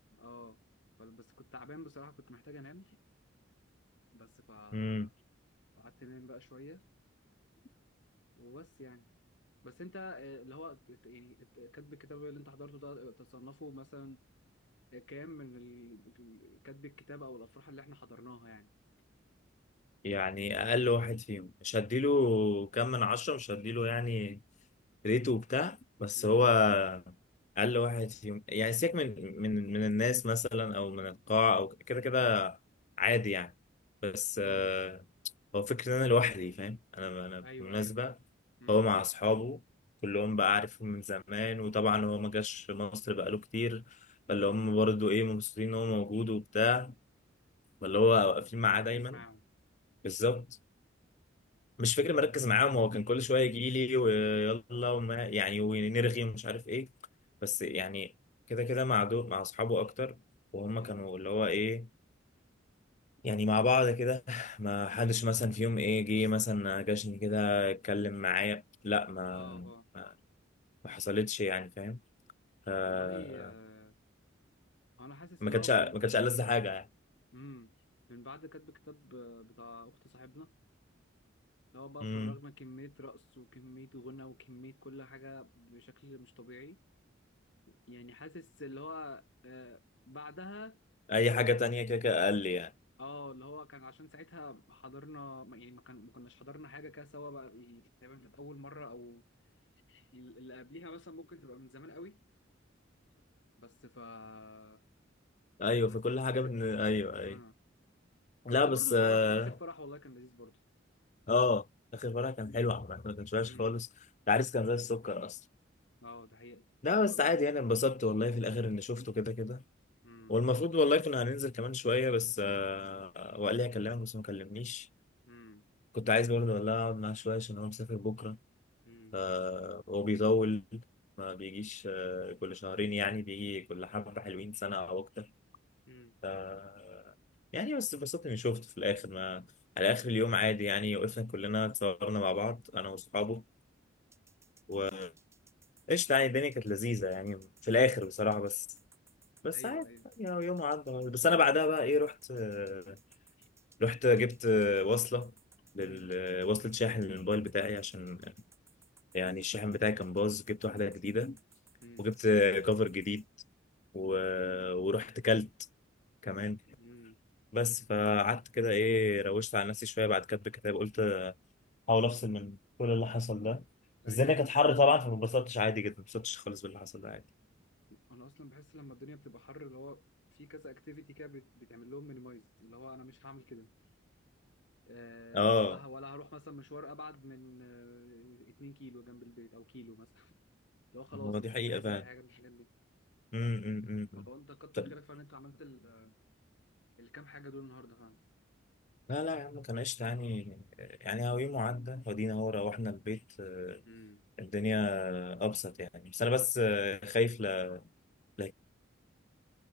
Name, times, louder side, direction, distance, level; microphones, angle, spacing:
voice 1, 0.1-0.6 1.0-3.0 4.1-5.1 5.8-6.8 8.4-9.0 9.6-14.2 14.9-18.7 26.2-26.5 34.4-34.8 37.4-38.0 38.6-38.9 44.3-44.8 48.7-49.4 60.7-61.1 69.3-69.8 72.8-73.9 75.0-76.0 77.3-77.7 78.1-80.5 81.7-86.8 87.7-89.8 90.1-90.8 93.0-99.2 99.9-102.2 103.6-104.8 105.8-106.5 107.2-107.6 108.4-110.6 113.4-113.8 116.0-116.7 116.9-117.4 120.0-120.4 125.3-125.6 128.8-129.2 135.9-136.1 149.5-150.1 153.4-153.5 155.8-156.1 161.8-162.1 166.6-167.2 174.0-174.5 177.9-180.0 180.3-183.7 184.9-190.3 190.9-192.7 194.1-196.1 197.0-198.2 203.8-204.2, left 2 dB, 70° left, 4.8 m, -49 dB
voice 2, 4.7-5.1 20.0-24.4 25.0-27.0 27.6-32.6 33.0-33.5 34.0-35.0 35.5-38.1 38.7-39.6 40.0-43.8 44.3-46.9 47.8-49.2 50.0-50.5 51.8-56.9 57.4-58.1 58.5-60.1 60.5-61.9 63.2-70.1 70.8-72.0 72.7-73.5 75.4-76.9 82.0-82.3 91.1-92.7 105.6-107.4 108.4-109.5 111.3-111.6 111.9-113.9 114.3-115.4 116.8-119.6 120.3-124.9 125.9-128.4 129.1-130.8 131.2-135.3 136.2-137.0 137.5-139.5 139.8-143.4 144.7-145.1 145.9-148.7 149.4-149.8 150.2-153.0 153.8-155.3 155.7-158.3 159.1-161.4 162.0-163.2 163.9-165.5 166.2-166.6 167.5-171.3 171.9-173.6 174.1-177.2 185.3-185.8 191.2-192.0 193.3-194.2 194.8-194.9 199.1-203.8 204.4-207.8 208.4-208.5, left 4 dB, 40° left, 0.7 m, -31 dB
sound 1, 144.1-163.3, right 4 dB, 15° right, 7.9 m, -64 dB
head